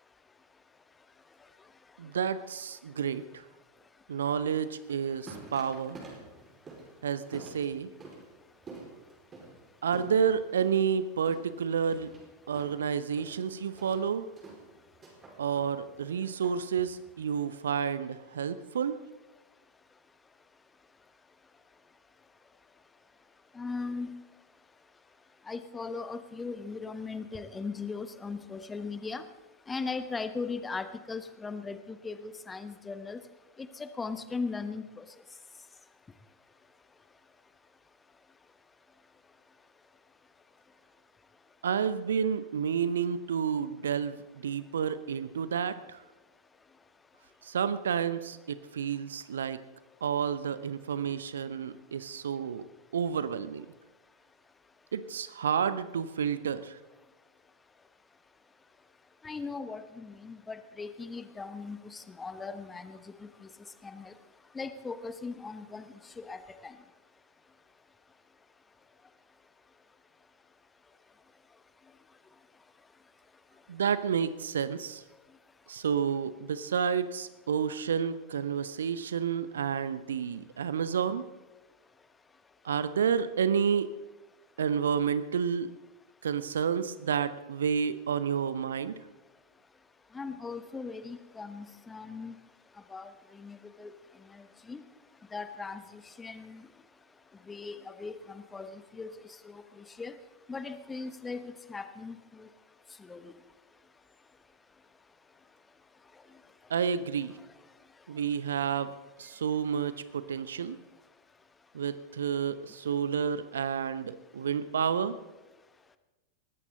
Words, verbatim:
That's great. Knowledge is power, as they say. Are there any particular organizations you follow or resources you find helpful? Um, I follow a few environmental N G Os on social media and I try to read articles from reputable science journals. It's a constant learning process. I've been meaning to delve deeper into that. Sometimes it feels like all the information is so overwhelming. It's hard to filter. I know what you mean, but breaking it down into smaller, manageable pieces can help, like focusing on one issue at a time. That makes sense. So, besides ocean conversation and the Amazon, are there any environmental concerns that weigh on your mind? I'm also very concerned about renewable energy. The transition way away from fossil fuels is so crucial, but it feels like it's happening too slowly. I agree. We have so much potential with uh, solar and wind power,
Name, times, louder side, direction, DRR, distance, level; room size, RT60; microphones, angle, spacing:
voice 1, 2.0-3.4 4.1-6.0 7.0-7.9 9.8-12.1 12.5-14.3 15.4-19.0 41.6-46.0 47.4-49.6 50.0-52.6 52.9-53.7 54.9-56.8 73.7-75.0 75.7-81.2 82.6-83.9 84.6-85.7 86.2-89.0 106.7-107.3 108.1-108.9 109.2-110.8 111.7-115.2, right 7 dB, 65° right, 14 dB, 0.8 m, -30 dB
sound 1, 4.8-17.1, right 3 dB, 20° right, 4.9 m, -50 dB
voice 2, 23.5-24.1 25.5-29.2 29.7-33.2 33.6-35.0 59.2-63.5 63.8-64.1 64.5-65.9 66.2-66.7 90.1-92.3 92.9-93.9 94.3-94.4 94.7-94.8 95.3-95.8 96.2-96.6 97.5-99.1 99.4-100.1 100.5-102.5 103.0-103.3, left 4 dB, 15° left, 11 dB, 1.1 m, -39 dB
20.0 x 14.5 x 3.9 m, 1.1 s
figure-of-eight pair, 90°, 0 cm